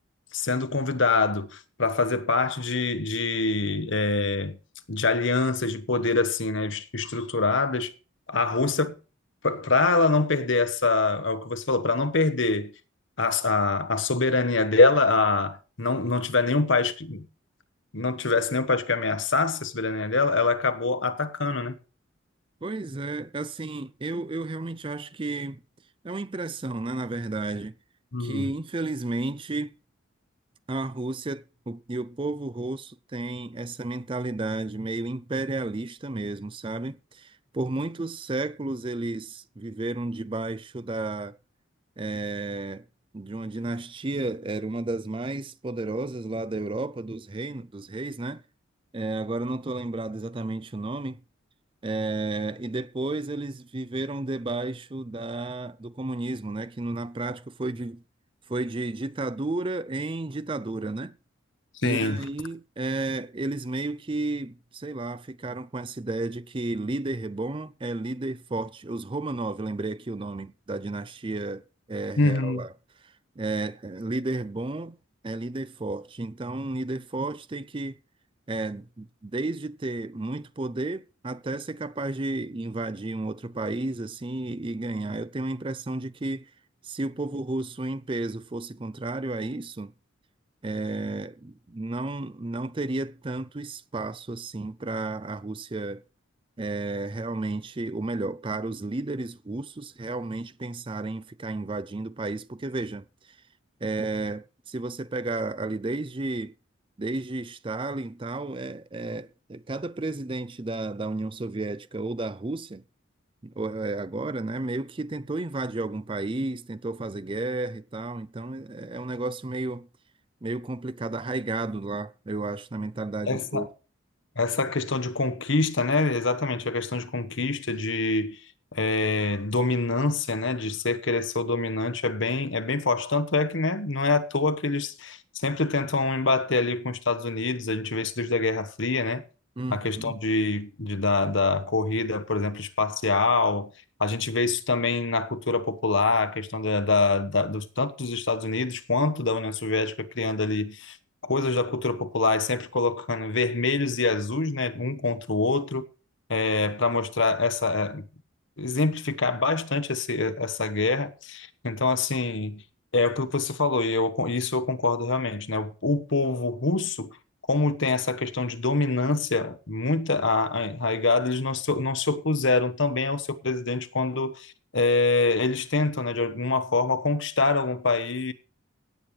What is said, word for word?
sendo convidado para fazer parte de, de, é, de alianças de poder assim, né, est- estruturadas, a Rússia, para ela não perder essa, é o que você falou, para não perder a, a, a soberania dela, a, não, não tiver nenhum país que não tivesse nenhum país que ameaçasse a soberania dela, ela acabou atacando, né? Pois é, assim, eu, eu realmente acho que é uma impressão, né, na verdade, que Uhum. infelizmente a Rússia o- e o povo russo tem essa mentalidade meio imperialista mesmo, sabe? Por muitos séculos eles viveram debaixo da, eh, de uma dinastia, era uma das mais poderosas lá da Europa, dos reinos, dos reis, né? Eh, agora eu não estou lembrado exatamente o nome. É, e depois eles viveram debaixo da, do comunismo, né? Que no- na prática foi de, foi de ditadura em ditadura, né? E Sim. aí é, eles meio que, sei lá, ficaram com essa ideia de que líder bom é líder forte. Os Romanov, lembrei aqui o nome da dinastia é, real Uhum. lá. É, é, líder bom é líder forte. Então, um líder forte tem que, é, desde ter muito poder até ser capaz de invadir um outro país assim e, e ganhar. Eu tenho a impressão de que se o povo russo em peso fosse contrário a isso, é, não, não teria tanto espaço assim para a Rússia é, realmente, ou melhor, para os líderes russos realmente pensarem em ficar invadindo o país, porque veja. É, se você pegar ali desde, desde Stalin e tal, é, é, é cada presidente da, da União Soviética ou da Rússia, ou é agora, né, meio que tentou invadir algum país, tentou fazer guerra e tal. Então é, é um negócio meio, meio complicado, arraigado lá, eu acho, na mentalidade do povo. Essa, essa questão de conquista, né? Exatamente, a questão de conquista, de é, dominância, né? De ser querer ser o dominante é bem, é bem forte. Tanto é que, né? Não é à toa que eles sempre tentam embater ali com os Estados Unidos. A gente vê isso desde a Guerra Fria, né? A questão Uhum. de, de da, da corrida, por exemplo, espacial. A gente vê isso também na cultura popular, a questão da, da, da, dos, tanto dos Estados Unidos quanto da União Soviética criando ali coisas da cultura popular e sempre colocando vermelhos e azuis, né, um contra o outro, para mostrar essa, é, exemplificar bastante esse, essa guerra. Então, assim, é aquilo que você falou, e eu, isso eu concordo realmente, né? O, o povo russo, como tem essa questão de dominância muito arraigada, eles não se, não se opuseram também ao seu presidente quando é, eles tentam, né, de alguma forma, conquistar algum país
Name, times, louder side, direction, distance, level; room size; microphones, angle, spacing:
voice 1, 0.3-4.6 4.9-7.9 8.3-8.9 9.4-12.7 13.2-17.3 17.9-21.7 28.1-28.5 61.8-62.2 72.2-72.6 123.3-123.7 124.4-128.4 128.7-139.2 139.7-143.7 144.0-151.0 151.2-155.8 156.3-158.0 158.6-162.6 162.9-167.2 167.5-178.3, left 3 dB, 70° left, 1.1 m, -25 dB
voice 2, 22.6-25.6 26.0-27.7 28.2-29.7 30.7-41.4 42.0-42.8 43.1-48.4 48.9-51.2 51.8-58.0 58.5-61.2 61.8-71.6 71.9-72.7 73.0-75.0 75.2-78.0 78.5-86.5 86.8-89.9 90.6-96.0 96.6-103.1 103.8-106.5 107.0-112.8 113.4-119.9 120.4-123.7 139.6-140.2, right 2 dB, 25° right, 0.5 m, -32 dB
17.0 x 8.8 x 3.3 m
head